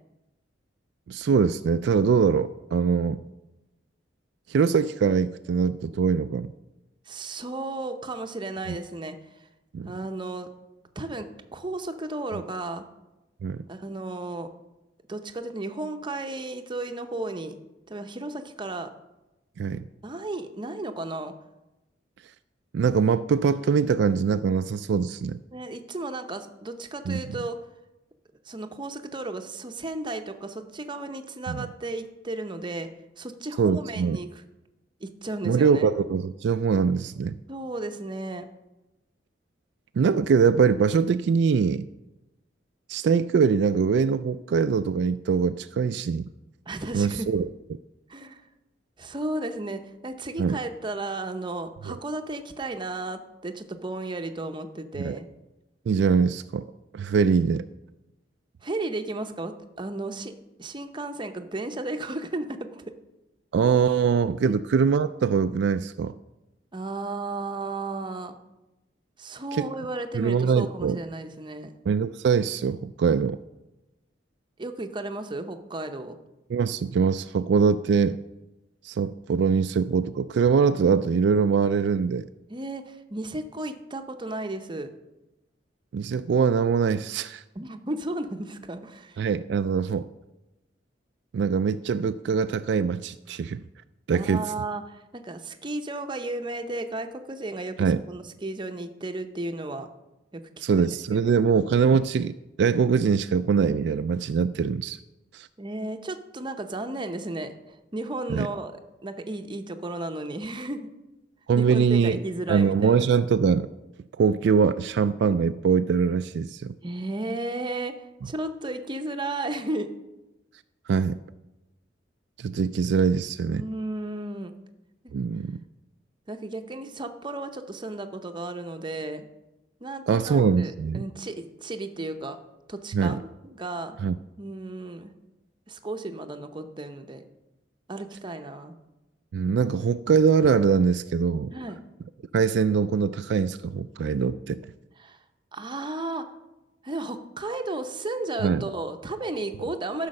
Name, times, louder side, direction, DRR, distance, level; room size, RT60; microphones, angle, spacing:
voice 1, 1.1-3.2 4.5-6.5 8.7-8.8 9.7-9.9 13.4-13.6 19.6-19.8 22.7-25.4 27.1-27.4 31.5-31.7 33.6-34.2 35.4-37.4 40.0-41.9 42.9-46.3 46.9-47.8 50.4-50.6 51.9-52.0 55.0-55.2 55.9-56.7 56.9-57.7 63.5-66.1 69.5-69.7 70.1-71.0 71.9-73.4 76.5-78.2 78.8-82.2 85.9-87.4 89.2-90.1 91.3-93.6 94.1-94.5 97.8-98.0 100.6-105.0 105.3-105.5 108.3-108.5 111.5-112.2 112.5-113.7 114.2-116.7 120.9-121.2 122.4-123.6 125.1-125.6 130.1-131.0 132.9-133.2 134.0-134.2 139.3-141.5 142.3-144.6 148.4-148.6, right 6 dB, 65° right, 11 dB, 0.3 m, -23 dB
voice 2, 7.1-9.5 9.8-10.5 11.0-12.9 13.7-14.5 15.1-17.6 17.9-18.9 20.0-21.3 25.5-27.6 28.4-32.9 33.2-34.4 35.0-35.9 37.5-38.5 46.7-47.3 48.1-48.4 49.0-55.3 58.6-60.3 60.6-62.8 64.4-64.6 66.7-68.4 69.2-71.7 74.6-76.1 82.5-84.9 87.6-89.2 94.1-99.9 100.3-100.4 100.7-100.9 101.2-101.4 105.6-107.5 107.9-108.7 109.0-110.8 111.5-113.0 116.8-117.9 118.2-119.9 123.4-124.5 126.3-129.3 129.8-132.4 132.7-134.0 134.4-135.1 135.7-137.2 137.9-138.8 141.5-141.8 145.0-145.2 145.5-146.2 146.8-150.1, right 2 dB, 25° right, 7 dB, 0.7 m, -34 dB
13.5 x 5.7 x 6.4 m, 1.0 s
head